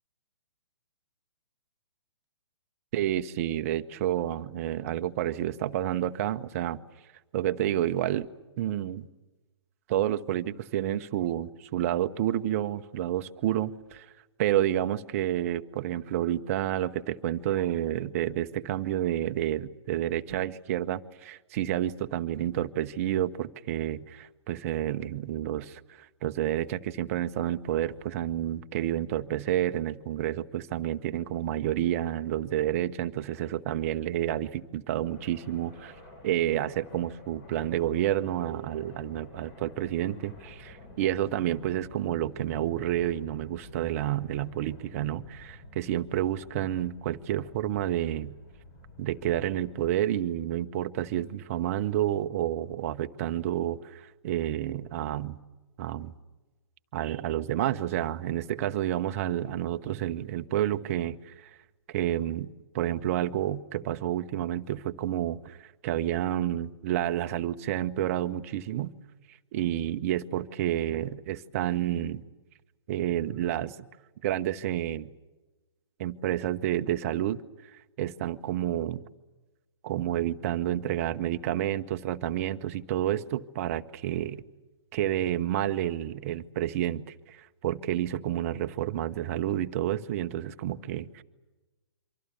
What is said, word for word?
Sí, sí, de hecho, eh, algo parecido está pasando acá. O sea, lo que te digo, igual mm, todos los políticos tienen su, su lado turbio, su lado oscuro, pero digamos que, por ejemplo, ahorita lo que te cuento de, de, de este cambio de, de, de derecha a izquierda, sí se ha visto también entorpecido porque pues el- los, los de derecha que siempre han estado en el poder pues han querido entorpecer, en el Congreso pues también tienen como mayoría los de derecha, entonces eso también le ha dificultado muchísimo eh, hacer como su plan de gobierno a- al, al nue- al actual presidente. Y eso también pues es como lo que me aburre y no me gusta de la, de la política, ¿no? Que siempre buscan cualquier forma de, de quedar en el poder y no importa si es difamando o, o afectando eh, a, a, al- a los demás. O sea, en este caso, digamos, al, a nosotros el, el pueblo que, que, mm, por ejemplo, algo que pasó últimamente fue como que había, mm, la, la salud se ha empeorado muchísimo y, y es porque están eh, las grandes eh, empresas de, de salud están como, como evitando entregar medicamentos, tratamientos y todo esto para que quede mal el, el presidente, porque él hizo como unas reformas de salud y todo esto y entonces como que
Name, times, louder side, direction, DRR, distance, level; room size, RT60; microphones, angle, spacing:
voice 1, 2.9-6.8 7.3-8.3 8.6-9.0 9.9-14.1 14.4-35.9 36.2-48.3 49.0-55.4 55.8-56.1 56.9-61.5 61.9-62.5 62.7-68.9 69.5-72.2 72.9-73.8 74.2-75.1 76.0-77.4 77.7-79.0 79.8-84.4 84.9-91.2, right 12 dB, 30° right, 11 dB, 0.8 m, -30 dB
sound 1, 35.0-49.8, left 2 dB, 30° left, 6.3 m, -50 dB
27.0 x 24.5 x 7.0 m, 1.2 s
figure-of-eight pair, 125°, 14 cm